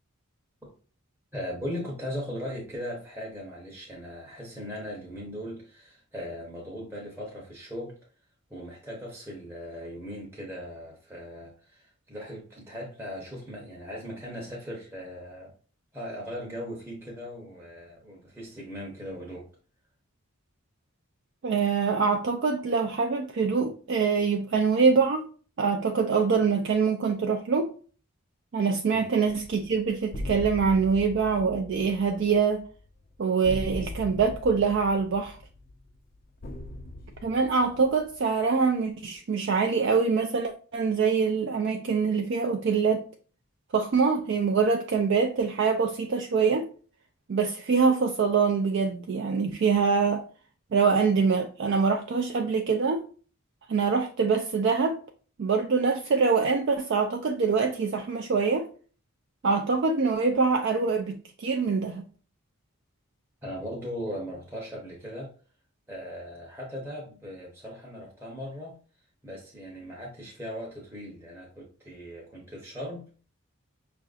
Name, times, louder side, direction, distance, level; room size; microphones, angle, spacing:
voice 1, 1.3-7.9 8.5-15.5 15.9-19.5 28.9-29.0 39.0-39.1 63.4-65.3 65.9-68.7 69.2-73.1, equal, 10° right, 0.7 m, -38 dB
voice 2, 21.4-25.3 25.6-27.7 28.5-32.7 33.2-35.4 37.2-43.0 43.7-46.7 47.3-50.2 50.7-53.1 53.7-55.0 55.4-58.7 59.4-62.0, right 5 dB, 55° right, 0.3 m, -24 dB
sound 1, 29.3-38.7, left 1 dB, 40° left, 0.4 m, -40 dB
5.5 x 2.5 x 2.4 m
head